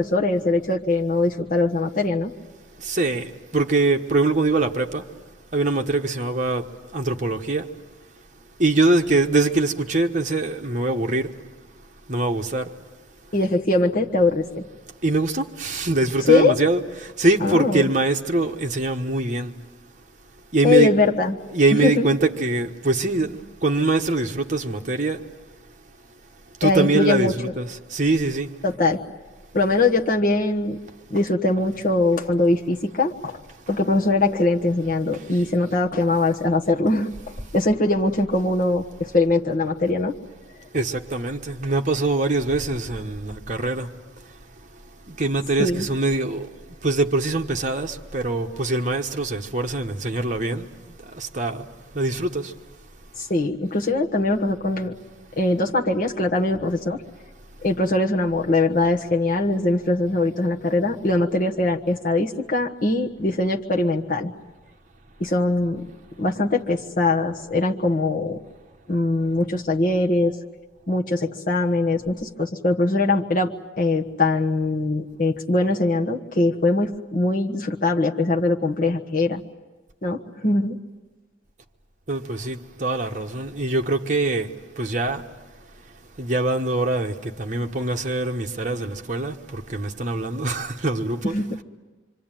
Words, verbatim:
profesores, el hecho de que no disfrutaron esa materia, ¿no? Sí, porque, por ejemplo, cuando iba a la prepa, había una materia que se llamaba antropología. Y yo desde que, desde que la escuché pensé, me voy a aburrir, no me va a gustar. Y efectivamente te aburriste. Y me gustó, la disfruté ¿Sí? demasiado. Sí, oh. porque el maestro enseñaba muy bien. Y ahí, eh, me di, es verdad. Y ahí me di cuenta que, pues sí, cuando un maestro disfruta su materia, tú eh, también la disfrutas. Mucho. Sí, sí, sí. Total. Por lo menos yo también disfruté mucho cuando vi física, porque el profesor era excelente enseñando y se notaba que amaba hacerlo. Eso influye mucho en cómo uno experimenta la materia, ¿no? Exactamente. Me ha pasado varias veces en la carrera que hay materias sí. que son medio, pues de por sí son pesadas, pero pues si el maestro se esfuerza en enseñarla bien, hasta la disfrutas. Sí, inclusive también me pasó con eh, dos materias que la también el profesor. El profesor es un amor, de verdad es genial, es de mis profesores favoritos en la carrera. Y las materias eran estadística y diseño experimental. Y son bastante pesadas, eran como mmm, muchos talleres, muchos exámenes, muchas cosas, pero el profesor era, era eh, tan eh, bueno enseñando que fue muy, muy disfrutable a pesar de lo compleja que era, ¿no? Pues sí, toda la razón. Y yo creo que pues ya, ya va dando hora de que también me ponga a hacer mis tareas de la escuela, porque me están hablando los grupos.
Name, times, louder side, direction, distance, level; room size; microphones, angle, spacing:
voice 1, 0.0-2.3 13.3-14.6 16.3-16.5 17.4-17.9 20.6-21.4 21.7-22.0 26.6-27.3 28.6-29.0 29.5-30.8 31.1-33.4 33.7-37.1 37.5-40.2 45.6-45.8 53.3-54.9 55.4-57.0 57.6-64.3 65.2-65.8 66.2-68.4 68.9-70.3 70.9-73.5 73.8-79.4 80.0-80.8 91.2-91.5, left 2 dB, 45° left, 1.4 m, -21 dB
voice 2, 2.8-5.0 5.5-7.7 8.6-11.3 12.1-12.7 15.0-19.5 20.5-20.9 21.5-25.2 26.6-28.6 31.2-31.3 33.7-33.8 35.1-35.2 40.7-43.9 45.1-46.5 46.8-50.7 51.1-51.6 51.9-52.5 82.1-84.5 84.8-85.2 86.2-91.4, right 2 dB, 40° right, 1.2 m, -23 dB
26.0 x 25.0 x 9.1 m
head